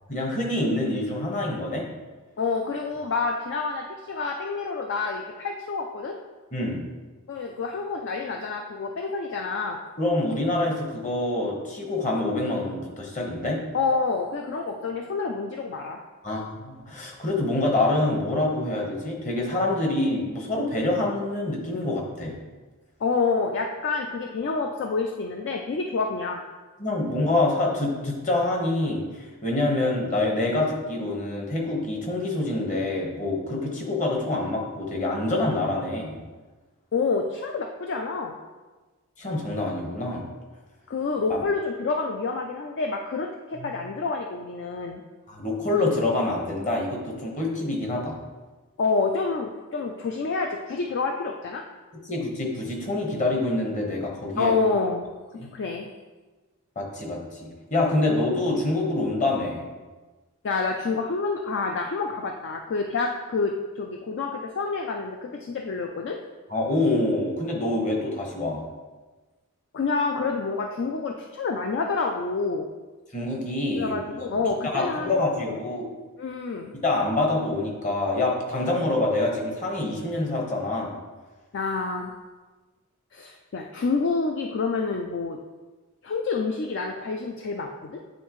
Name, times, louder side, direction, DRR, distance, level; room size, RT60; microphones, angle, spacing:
voice 1, 0.1-1.8 6.5-6.9 10.0-13.6 16.2-22.4 26.8-29.1 29.4-36.2 39.2-40.2 43.6-43.7 45.3-48.2 52.1-54.5 55.4-55.5 56.7-59.6 66.5-68.6 73.1-74.0 74.7-75.8 76.8-80.9, left 2 dB, 35° left, -1 dB, 1.2 m, -26 dB
voice 2, 2.4-6.2 7.3-9.8 13.7-16.0 23.0-26.4 36.9-38.4 40.9-45.0 48.8-51.6 54.4-55.1 55.5-55.9 60.4-66.2 69.7-72.7 73.8-75.6 76.2-76.7 81.5-82.1 83.1-85.4 86.0-88.0, left 4 dB, 50° left, 2 dB, 0.4 m, -28 dB
9.1 x 3.6 x 3.1 m, 1.3 s
head